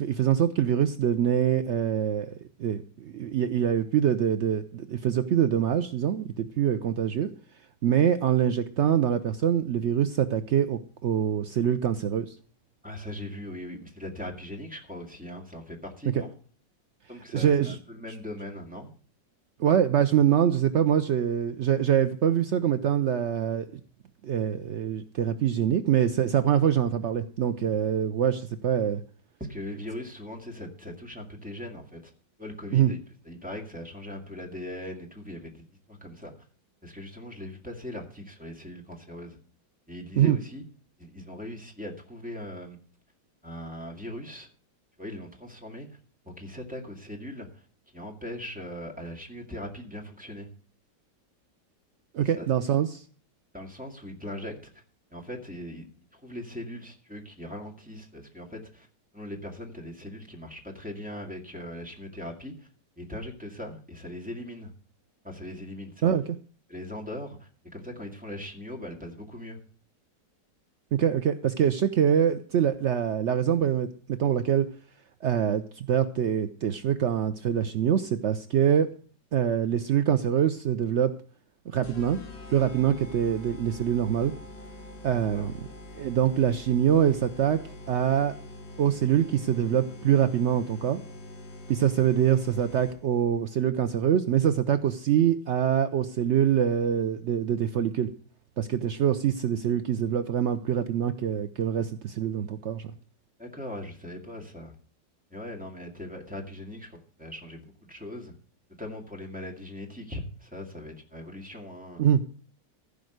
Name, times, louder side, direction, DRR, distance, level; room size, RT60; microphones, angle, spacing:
voice 1, 0.0-2.3 2.6-7.3 7.8-12.3 17.3-17.8 19.6-23.8 24.2-29.0 32.7-32.9 40.2-40.4 52.1-53.0 66.0-66.4 70.9-74.7 75.2-78.9 79.3-81.1 81.7-82.2 82.5-84.3 85.0-85.5 85.9-87.6 87.9-88.3 88.8-91.0 91.7-98.1 98.6-102.9 112.0-112.2, right 9 dB, 70° right, 10 dB, 0.6 m, -24 dB
voice 2, 12.8-16.3 17.1-18.9 29.4-32.0 32.4-33.0 33.3-36.3 36.8-39.4 39.9-40.6 41.0-42.8 43.4-44.5 45.0-46.0 46.3-47.6 47.9-50.5 52.2-52.5 53.5-54.7 55.1-55.9 56.1-58.9 59.1-62.7 63.0-64.7 65.2-66.1 66.7-69.6 85.1-85.5 103.4-104.7 105.3-108.3 108.7-112.1, left 1 dB, 5° right, 1 dB, 2.1 m, -40 dB
sound 1, 81.8-93.2, left 2 dB, 80° left, 3.1 m, -44 dB
15.5 x 5.2 x 7.9 m, 0.43 s
omnidirectional pair, 1.9 m